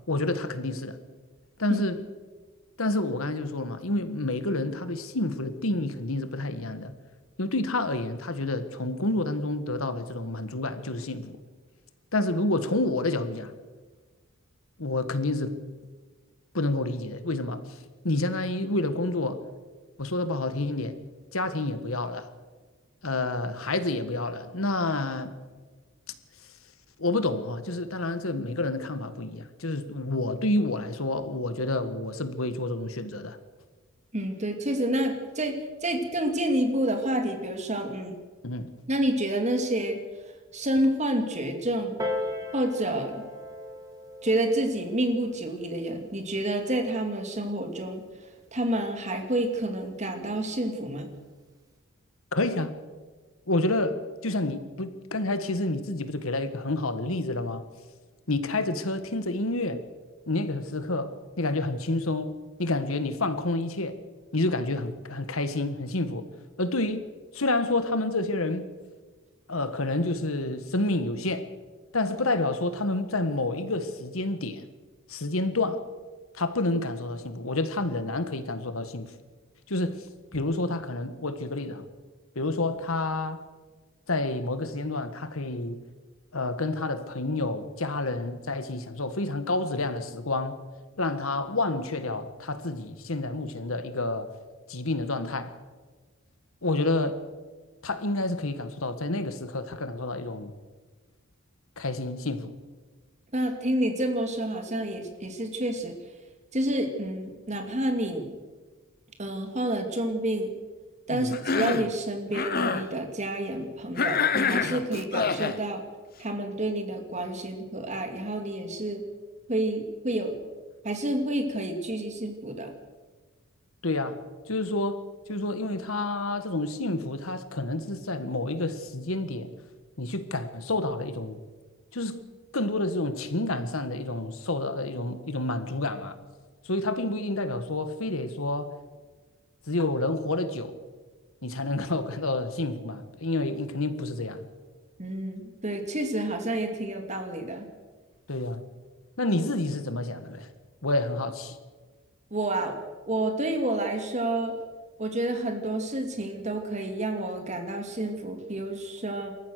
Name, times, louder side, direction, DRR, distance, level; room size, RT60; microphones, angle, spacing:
voice 1, 0.1-1.0 1.6-2.0 2.8-6.9 7.4-11.4 12.1-13.5 14.8-15.5 16.5-17.8 18.0-19.4 20.0-20.9 21.3-22.3 23.0-25.3 27.0-33.4 38.4-38.7 52.3-52.7 53.5-57.6 58.3-59.8 60.3-62.3 62.6-63.9 64.3-66.2 66.6-67.0 67.3-68.7 69.5-71.4 71.9-74.7 75.1-75.8 76.3-79.1 79.7-80.1 80.3-81.8 82.3-83.4 84.1-85.8 86.3-90.6 91.0-94.3 94.7-95.5 96.6-97.2 97.8-100.5 101.8-102.5 111.1-111.3 123.8-124.2 124.5-125.0 125.3-129.5 130.0-131.4 131.9-132.3 132.5-136.2 136.6-138.7 139.7-140.7 141.4-144.4 148.3-148.6 149.2-150.5 150.8-151.6, left 2 dB, 80° left, 11 dB, 1.6 m, -29 dB
voice 2, 34.1-38.2 38.9-40.0 40.5-42.0 42.5-43.2 44.2-48.0 48.5-51.1 103.3-105.9 106.5-108.3 109.2-110.5 111.1-115.8 116.2-119.0 119.5-120.3 120.8-122.7 145.0-147.7 152.3-154.6 155.0-159.3, right 1 dB, 35° right, 5 dB, 2.7 m, -29 dB
Piano, 42.0-47.2 48.0-48.1, left 1 dB, 15° right, 2.7 m, -38 dB
Cough, 111.3-111.9 112.3-112.9 114.0-115.6, left 5 dB, 45° left, 1.1 m, -26 dB
27.5 x 14.5 x 6.6 m, 1.4 s
head